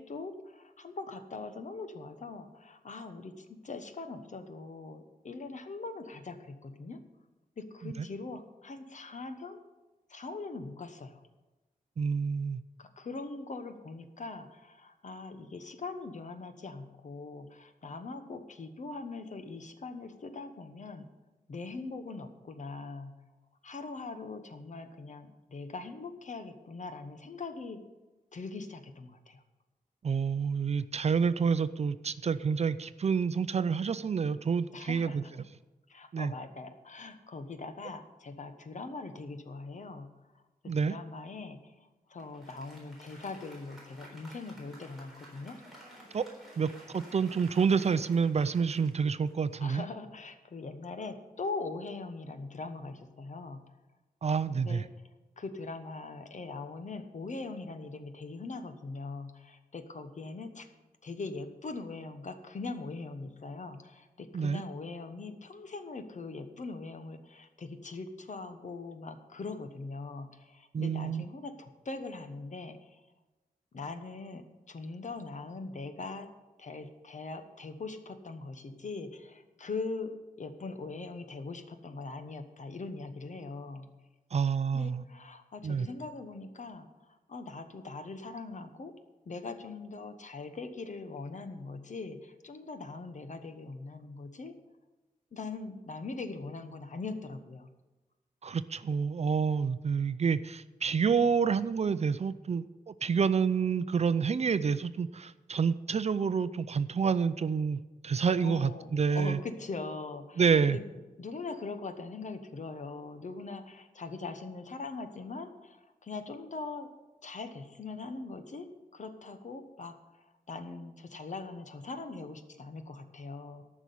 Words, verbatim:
또 한 번 갔다 와서 너무 좋아서 "아 우리 진짜 시간 없어도 일 년에 한 번은 가자." 그랬거든요. 근데 그 네. 뒤로 한 사 년, 사오 년은 못 갔어요. 음. 그러니까 그런 거를 보니까 '아 이게 시간이 유한하지 않고 남하고 비교하면서 이 시간을 쓰다 보면 내 행복은 없구나. 하루하루 정말 그냥 내가 행복해야겠구나.'라는 생각이 들기 시작했던 것 같아요. 어 이 자연을 통해서 또 진짜 굉장히 깊은 성찰을 하셨었네요. 좋은 계기가 됐네요. 어 네. 맞아요. 거기다가 제가 드라마를 되게 좋아해요. 그 네. 드라마에서 나오는 대사들로 제가 인생을 배울 때가 많거든요. 어 몇 어떤 좀 좋은 대사 있으면 말씀해 주시면 되게 좋을 것 같은데요. 그 옛날에 또 오해영이라는 드라마가 있었어요. 아 네네. 근데 그 드라마에 나오는 오해영이라는 이름이 되게 흔하거든요. 근데 거기에는 착 되게 예쁜 오해영과 그냥 오해영이 있어요. 근데 네. 그냥 오해영이 평생을 그 예쁜 오해영을 되게 질투하고 막 그러거든요. 근데 나중에 음. 혼자 독백을 하는데 "나는 좀 더 나은 내가 될 되어 되고 싶었던 것이지 그 예쁜 오해영이 되고 싶었던 건 아니었다." 이런 이야기를 해요. 근데 아. 아 저도 네. 생각해 보니까 아 나도 나를 사랑하고 내가 좀 더 잘 되기를 원하는 거지 좀 더 나은 내가 되기를 원하는 거지 나는 남이 되기를 원한 건 아니었더라고요. 그렇죠. 어 네 이게 비교를 하는 거에 대해서 좀 어 비교하는 그런 행위에 대해서 좀 전체적으로 좀 관통하는 좀 대사인 것 어. 어 같은데 그쵸. 네. 그 누구나 그럴 것 같다는 생각이 들어요. 누구나 자기 자신을 사랑하지만 그냥 좀 더 잘 됐으면 하는 거지 그렇다고 막 '나는 저 잘 나가는 저 사람이 되고 싶진 않을 것 같아요.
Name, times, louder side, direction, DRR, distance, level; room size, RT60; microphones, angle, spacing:
voice 1, 0.0-7.0 7.6-9.6 10.1-11.2 12.8-21.1 21.5-23.1 23.6-27.8 28.3-29.4 34.7-35.4 35.9-40.1 40.6-41.7 42.1-45.6 49.6-53.6 54.5-54.9 55.4-60.7 61.0-73.0 73.7-76.3 76.6-83.9 84.7-89.0 89.2-94.5 95.3-97.7 108.4-108.9 109.1-110.4 110.7-110.8 111.2-116.9 117.2-120.0 120.5-123.6, left 3 dB, 55° left, 8 dB, 1.1 m, -41 dB
voice 2, 12.0-12.6 30.0-35.2 36.1-36.3 40.7-41.0 46.1-46.2 46.6-49.8 54.2-54.8 64.3-64.6 70.7-71.3 84.3-85.0 85.6-85.9 98.4-109.4 110.4-110.8, right 6 dB, 45° right, 14 dB, 0.4 m, -28 dB
Applause, 42.2-49.8, right 1 dB, ahead, 4.0 m, -53 dB
13.5 x 6.1 x 8.4 m, 1.2 s
wide cardioid pair, 155°, 15 cm